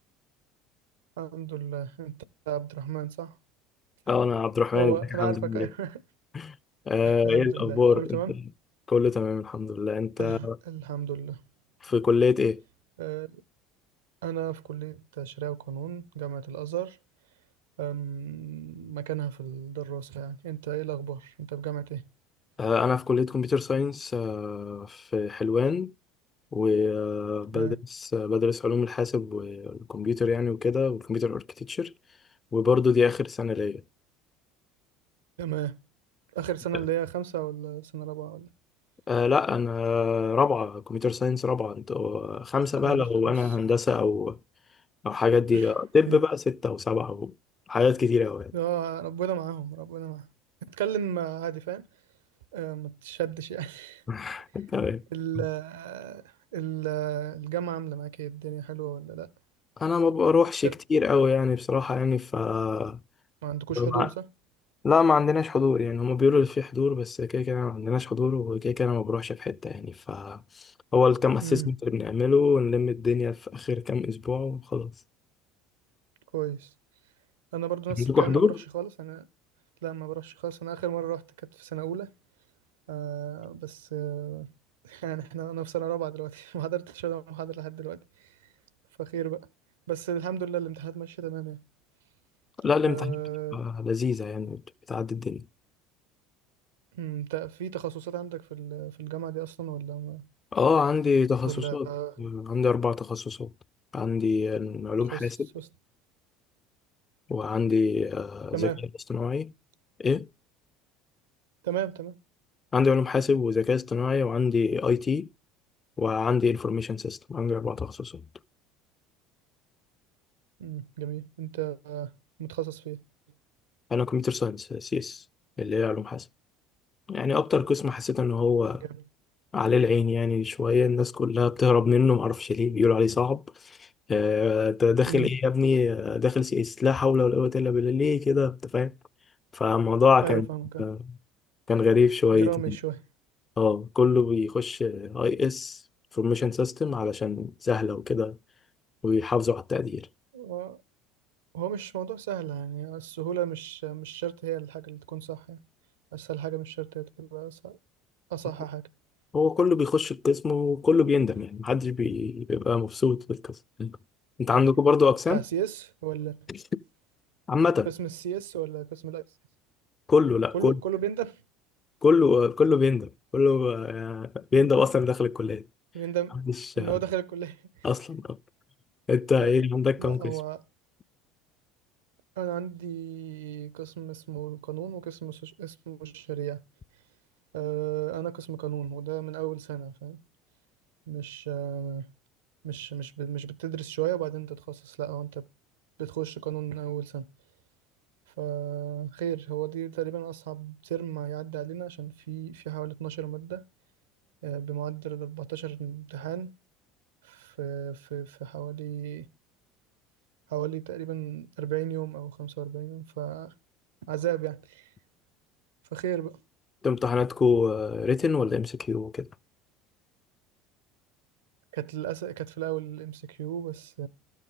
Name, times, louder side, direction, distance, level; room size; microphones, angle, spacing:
voice 1, 1.2-2.2 2.5-3.3 4.7-6.0 7.0-8.3 10.2-11.4 13.0-13.4 14.2-17.0 17.8-22.0 27.5-27.8 35.4-35.8 36.3-38.5 42.8-43.6 45.5-45.7 46.1-46.2 48.5-50.3 50.7-51.9 52.5-54.0 55.1-59.3 60.6-60.7 63.4-64.2 71.4-71.7 76.3-76.7 77.5-79.3 79.8-81.2 81.5-82.1 82.9-84.5 84.8-88.0 89.0-89.5 89.9-91.6 92.9-93.6 96.9-100.2 101.4-102.3 105.1-105.7 108.5-108.8 111.6-112.2 120.6-122.1 122.4-123.0 128.9-129.0 135.1-135.3 140.2-140.8 142.3-143.0 150.3-150.8 151.5-155.6 156.1-157.8 158.3-158.9 164.5-164.6 165.3-166.4 167.9-169.2 170.5-171.4 174.5-174.7 175.9-176.4 176.8-177.6 179.4-179.5 180.0-180.6 182.4-186.6 187.5-190.2 191.1-192.1 192.6-195.5 196.0-197.2 198.4-203.6 204.4-206.5 207.2-209.3 210.5-213.5 214.0-214.9 215.9-216.4 221.7-224.1, right 11 dB, 75° right, 0.6 m, -33 dB
voice 2, 4.1-5.7 6.3-6.5 6.9-8.2 8.9-10.6 11.8-12.6 22.6-25.9 26.5-31.9 32.5-33.8 39.1-44.4 45.0-47.3 47.7-48.5 54.1-55.0 59.8-63.0 63.8-64.1 64.8-74.9 78.0-78.6 92.6-93.2 93.5-94.6 94.9-95.4 100.5-101.9 102.2-103.5 103.9-105.5 107.3-108.7 109.1-109.5 110.0-110.3 112.7-115.3 116.0-118.2 123.9-125.2 125.6-126.2 127.1-128.8 129.5-133.8 134.1-138.9 139.5-140.5 140.8-141.0 141.7-142.8 143.6-145.8 146.1-148.4 149.0-150.1 159.3-164.0 164.4-165.4 166.5-166.6 167.5-167.9 170.1-170.8 172.0-175.6 176.5-176.9 177.8-178.4 179.1-180.3 216.8-219.3, left 5 dB, 30° left, 0.4 m, -25 dB
13.0 x 7.3 x 3.8 m
figure-of-eight pair, 70°, 0 cm